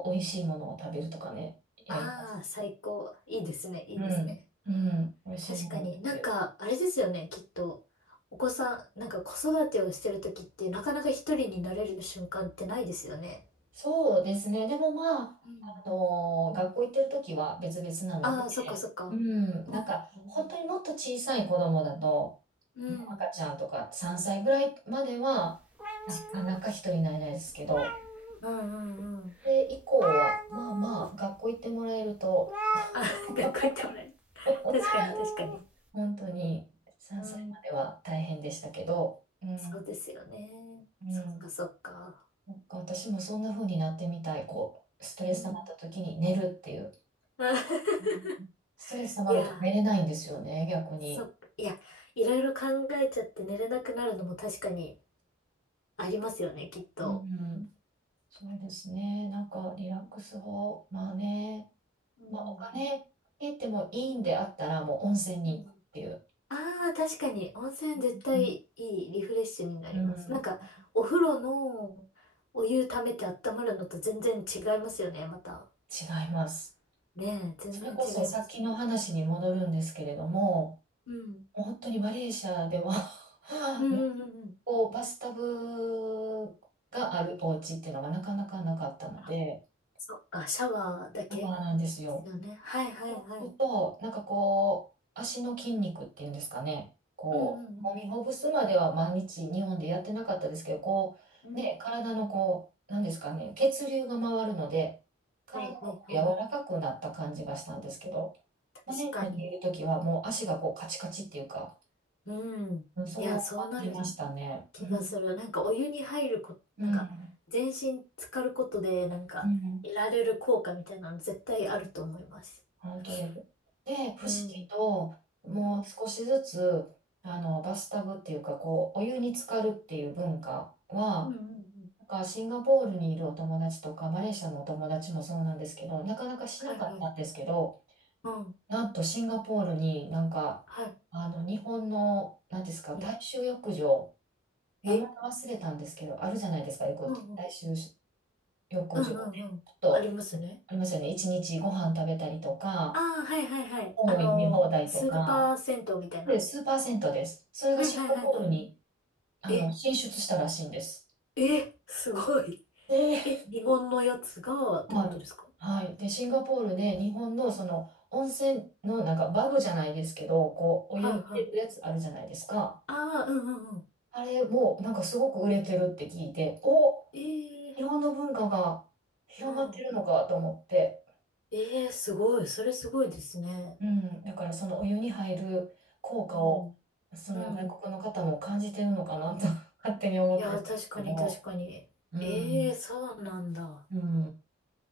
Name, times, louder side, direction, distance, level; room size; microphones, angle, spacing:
voice 1, 0.0-1.5 1.9-2.3 4.0-4.4 4.6-6.2 13.8-15.3 15.6-18.3 18.6-18.8 19.1-22.3 22.9-25.6 26.1-27.9 29.4-32.9 33.4-33.9 34.4-35.1 35.9-36.6 37.1-39.1 39.4-39.8 41.0-41.5 42.5-44.7 45.0-46.9 48.1-48.2 48.9-51.2 57.0-57.7 58.4-61.6 62.3-63.0 63.4-65.6 65.9-66.2 68.3-68.5 69.9-70.4 75.9-76.7 77.8-80.7 81.5-83.8 84.7-86.5 86.9-89.6 91.4-92.2 93.1-94.9 95.2-96.9 97.2-101.2 101.5-102.6 102.9-104.9 105.5-108.3 108.9-111.7 113.0-115.0 116.8-117.3 119.4-119.8 122.8-123.4 123.9-125.1 125.4-126.9 127.2-131.3 132.1-137.7 138.7-140.6 141.1-144.0 144.8-147.1 147.4-147.9 148.7-149.2 149.8-150.1 150.7-153.0 154.0-155.5 156.3-158.7 159.4-161.0 162.9-163.3 164.9-165.2 165.6-172.8 174.1-177.0 177.8-178.8 179.3-181.0 183.8-185.7 186.0-186.6 187.1-190.6 191.0-191.3 192.1-192.7 193.9-194.3, right 2 dB, 45° right, 1.1 m, -31 dB
voice 2, 1.9-4.3 5.5-7.8 8.4-13.4 15.4-15.8 18.2-19.1 19.7-19.8 20.2-20.5 22.8-23.2 26.1-26.2 28.4-29.3 32.9-33.8 34.4-34.5 34.7-35.6 37.2-37.5 39.7-40.8 41.4-42.2 45.3-45.6 47.4-48.3 48.8-48.9 49.3-49.6 51.2-51.3 51.6-54.9 56.0-57.2 62.2-62.8 65.4-65.7 66.5-71.9 72.5-75.6 77.1-78.4 81.1-81.4 83.8-84.5 90.3-91.5 92.2-93.5 97.3-97.9 101.4-101.7 105.5-106.2 108.9-109.4 112.3-112.8 113.2-114.0 114.8-116.5 116.8-117.0 117.5-118.0 118.3-119.4 119.8-122.5 123.1-123.2 124.2-124.7 125.6-125.8 131.2-131.9 136.7-137.0 138.2-138.5 140.7-140.9 142.9-143.0 144.8-145.0 147.0-147.4 148.9-149.6 149.9-150.6 152.9-154.6 155.0-156.3 157.8-158.5 159.5-159.6 161.4-162.5 163.2-164.8 171.0-171.4 172.9-173.8 177.2-177.7 179.4-179.8 181.5-183.8 186.3-186.7 187.3-187.7 190.4-191.8 192.2-193.8, left 1 dB, 75° left, 1.2 m, -33 dB
sound 1, 25.8-27.0 27.5-28.4 29.0-29.1 29.4-29.5 29.7-31.1 31.4-31.6 32.5-33.5 34.7-35.6, right 2 dB, 5° right, 0.4 m, -34 dB
3.1 x 2.8 x 2.4 m
head